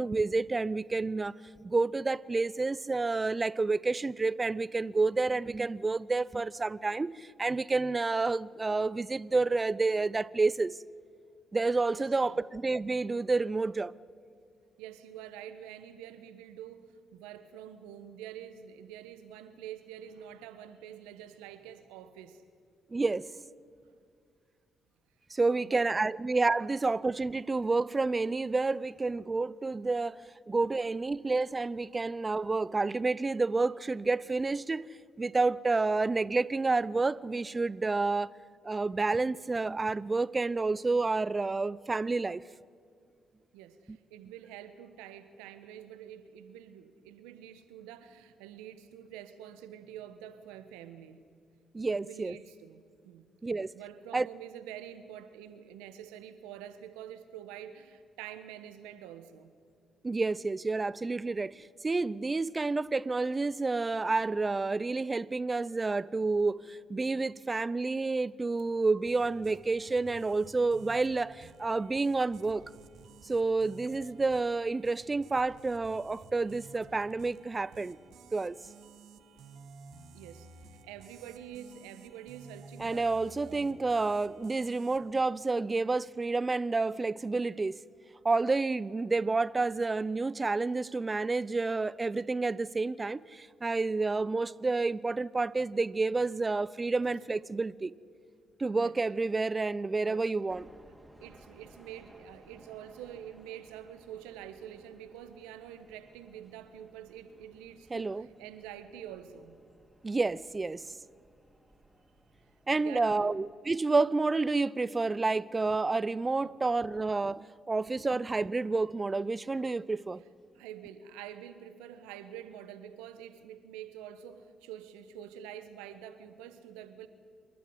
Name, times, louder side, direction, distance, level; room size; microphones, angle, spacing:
voice 1, 0.0-10.8 11.5-13.9 22.9-23.3 25.3-30.2 30.5-34.9 35.2-38.3 38.6-42.4 51.7-52.4 53.4-53.7 54.1-54.3 60.0-72.6 73.2-78.0 78.3-78.6 82.8-87.8 88.2-97.9 98.6-100.6 107.9-108.3 110.0-110.9 112.7-120.2, right 3 dB, 30° right, 0.6 m, -29 dB
voice 2, 11.9-12.4 14.8-22.4 25.5-25.9 43.5-51.2 51.8-53.3 53.7-59.5 80.1-83.8 98.8-99.0 100.0-100.2 101.2-109.6 112.7-113.3 116.4-116.6 120.5-127.1, right 10 dB, 90° right, 1.2 m, -47 dB
sound 1, 69.1-85.1, right 4 dB, 70° right, 1.7 m, -54 dB
sound 2, 100.5-113.5, right 1 dB, 10° right, 3.6 m, -60 dB
27.0 x 12.0 x 9.7 m
hypercardioid pair, 50°, 0 cm